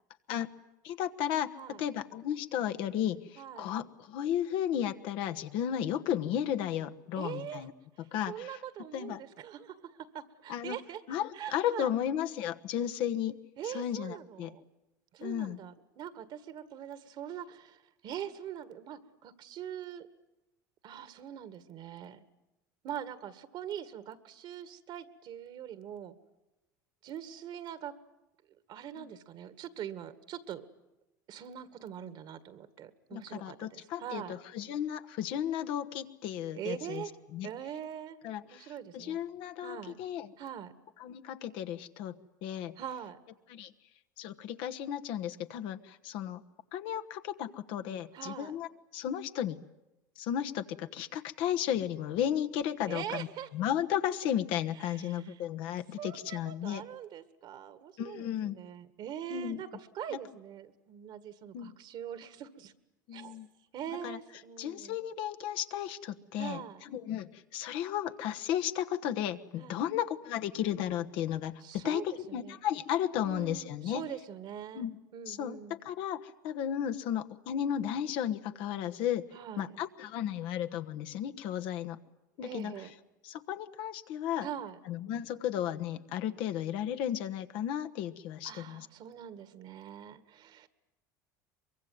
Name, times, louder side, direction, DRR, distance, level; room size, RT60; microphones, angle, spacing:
voice 1, 0.8-7.7 8.1-8.6 8.9-9.2 10.5-10.8 11.1-13.4 13.6-14.5 15.2-15.6 29.0-29.1 33.1-37.0 37.3-37.5 38.2-40.3 41.0-42.8 43.5-43.7 44.2-46.4 46.7-49.6 50.2-53.3 53.5-56.8 58.0-58.6 59.3-59.6 60.1-60.2 61.5-61.8 63.1-63.5 64.0-64.2 64.6-74.0 74.7-75.0 75.3-79.3 79.6-82.0 82.4-82.7 83.2-84.5 84.9-88.9, left 10 dB, 60° left, 8 dB, 1.2 m, -34 dB
voice 2, 3.4-3.7 7.2-7.7 8.3-11.0 11.3-11.9 13.6-14.7 15.1-20.1 20.8-22.2 22.8-26.2 27.0-28.0 28.7-30.7 31.3-34.4 36.5-37.1 37.4-38.2 38.5-39.2 39.6-40.0 40.4-40.7 42.8-43.2 48.1-48.6 52.8-53.5 54.8-55.4 56.0-62.7 63.1-63.4 63.7-65.0 66.4-66.8 69.6-69.8 71.6-72.6 73.2-74.9 75.1-75.8 79.3-79.7 82.4-82.9 84.4-84.8 88.4-90.7, right 9 dB, 55° right, 13 dB, 1.9 m, -43 dB
23.5 x 22.5 x 9.5 m, 0.96 s
hypercardioid pair, 75°, 10 cm